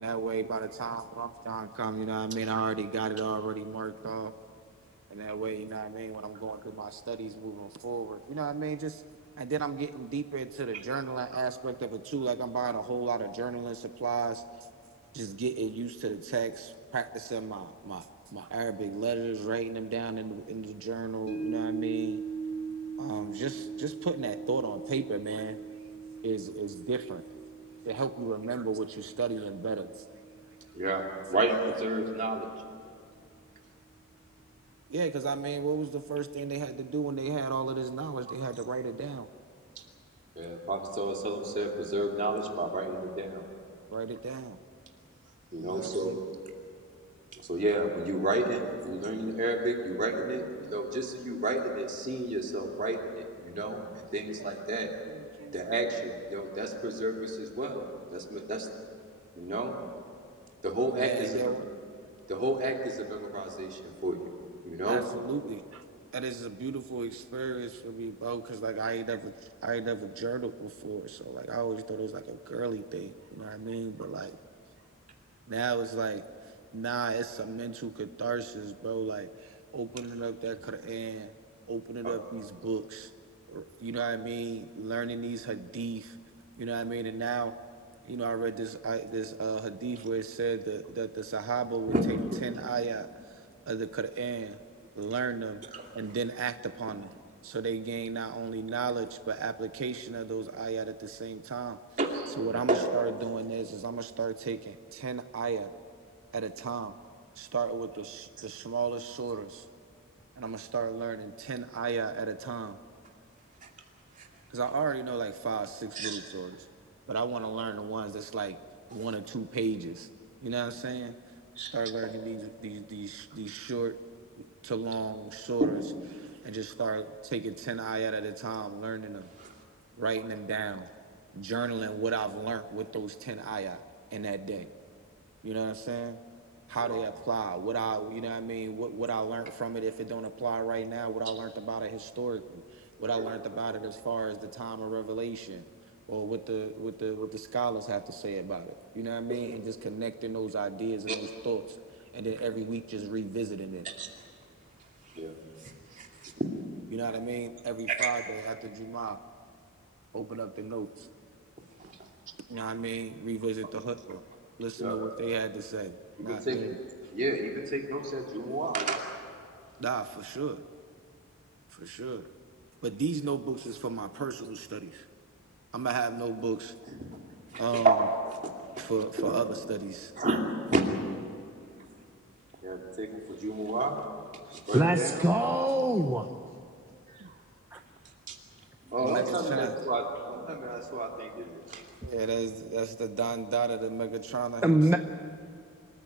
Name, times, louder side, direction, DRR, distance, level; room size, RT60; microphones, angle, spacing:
voice 1, 0.0-4.3 5.1-9.0 9.4-14.4 15.1-18.1 18.3-22.2 23.0-25.6 26.2-27.2 27.8-30.0 34.9-39.3 43.9-44.6 45.6-46.2 48.9-49.2 50.6-50.7 54.3-54.5 54.8-55.5 60.9-61.7 64.9-65.8 66.1-74.4 75.5-76.2 76.7-81.3 81.7-83.1 83.5-86.2 86.6-87.6 88.1-93.1 93.7-94.6 95.0-95.6 95.9-97.1 97.4-101.8 102.4-105.7 106.3-106.9 107.4-109.7 110.4-112.8 114.5-116.7 117.1-118.6 118.9-120.1 120.4-121.1 121.6-124.0 124.4-125.8 126.1-129.3 130.0-130.9 131.3-133.8 134.1-134.7 135.4-136.2 136.7-145.6 146.1-151.8 152.1-153.9 156.9-159.2 160.1-161.1 162.5-164.2 164.6-166.8 169.8-170.6 171.7-172.3 172.8-175.1 175.7-176.7 177.6-178.0 178.8-180.1 187.2-187.3 189.0-189.7 192.0-195.0, right 5 dB, 75° right, 12 dB, 0.6 m, -33 dB
sound 1, 21.3-31.6 32.0-32.1, right 5 dB, 30° left, 1.8 m, -40 dB
voice 2, 30.7-32.5 40.4-43.4 45.5-46.2 47.3-54.9 55.5-57.9 58.1-58.7 59.4-59.7 60.6-61.6 62.3-64.3 64.6-65.0 82.0-82.1 91.9-92.1 95.7-95.8 102.0-102.8 108.4-108.5 113.6-113.7 114.2-114.3 116.0-116.2 118.9-119.0 121.6-121.7 125.6-125.7 129.4-129.5 136.9-137.0 143.2-143.3 149.3-149.4 151.1-151.2 154.0-154.1 155.1-155.4 155.6-156.5 158.0-158.1 161.8-161.9 164.8-165.0 166.3-166.6 167.1-169.0 177.0-177.2 177.5-178.0 179.2-179.4 180.2-180.9 182.6-183.9 184.5-185.3 187.1-187.2 188.3-188.4 188.9-191.8, right 2 dB, 35° right, 1 dB, 2.6 m, -31 dB
voice 3, 184.7-186.3 187.7-187.8 194.6-195.0, right 1 dB, 10° right, 4 dB, 0.7 m, -24 dB
26.0 x 14.5 x 9.2 m, 2.4 s
head